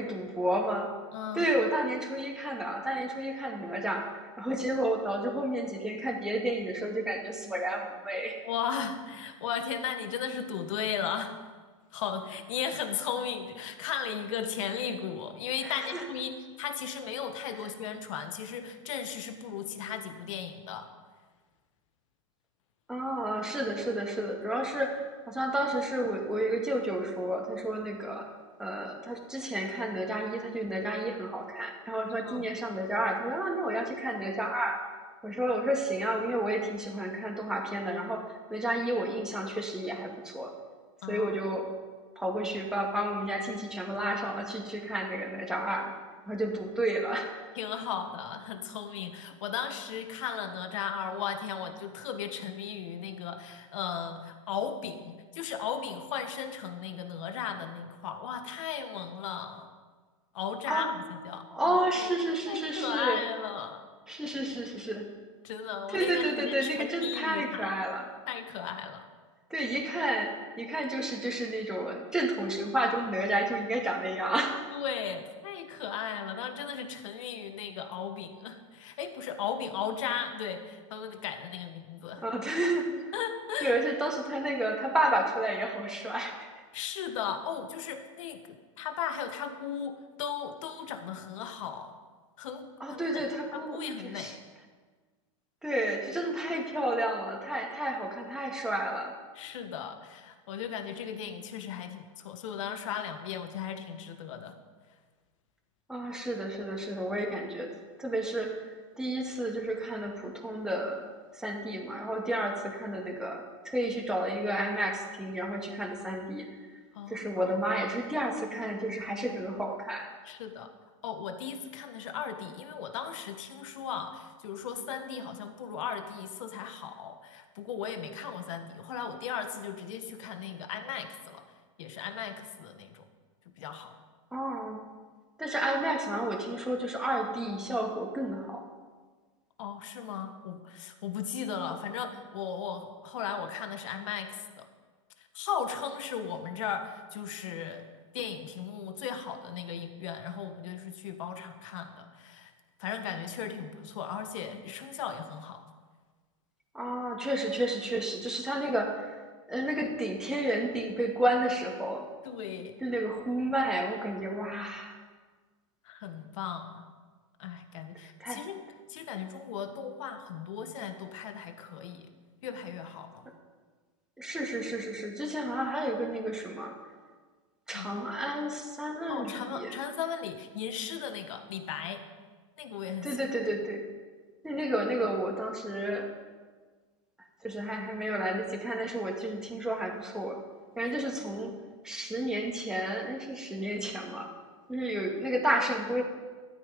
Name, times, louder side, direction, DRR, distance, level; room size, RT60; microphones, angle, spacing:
voice 1, 0.0-1.0 1.3-8.4 15.6-16.0 22.9-28.3 28.6-34.8 35.2-40.5 41.1-41.7 42.2-45.9 46.3-47.5 60.7-60.9 61.5-63.2 64.1-65.1 65.9-68.1 69.5-74.7 82.2-83.1 83.6-86.6 92.8-94.4 95.6-99.2 105.9-107.7 108.0-108.7 109.0-111.0 111.3-116.8 117.1-120.2 134.3-134.8 135.4-138.7 141.7-141.8 156.7-159.2 159.5-162.1 162.8-165.0 168.2-168.4 174.2-176.8 177.7-179.7 183.0-183.9 184.4-186.1 187.4-190.4 190.8-191.6 191.8-194.3 194.7-196.0, right 1 dB, 5° right, 0 dB, 2.3 m, -31 dB
voice 2, 1.1-1.5 8.4-11.4 11.9-16.3 16.6-20.9 32.2-32.5 41.0-41.4 47.5-59.7 60.3-62.1 62.4-63.8 65.4-67.7 68.3-69.0 74.7-82.3 82.9-83.7 86.7-91.9 92.4-93.2 93.5-94.4 99.4-104.6 116.9-117.6 120.2-120.7 121.0-131.4 131.8-133.0 133.6-133.9 139.6-144.7 145.2-147.8 148.1-152.5 152.8-155.6 162.2-162.8 165.8-166.8 167.4-168.6 168.9-172.1 172.4-173.2 177.7-177.9 179.1-182.0 182.6-183.1, left 8 dB, 70° left, 7 dB, 1.5 m, -36 dB
13.5 x 12.5 x 5.3 m, 1.4 s
supercardioid pair, 130°, 17 cm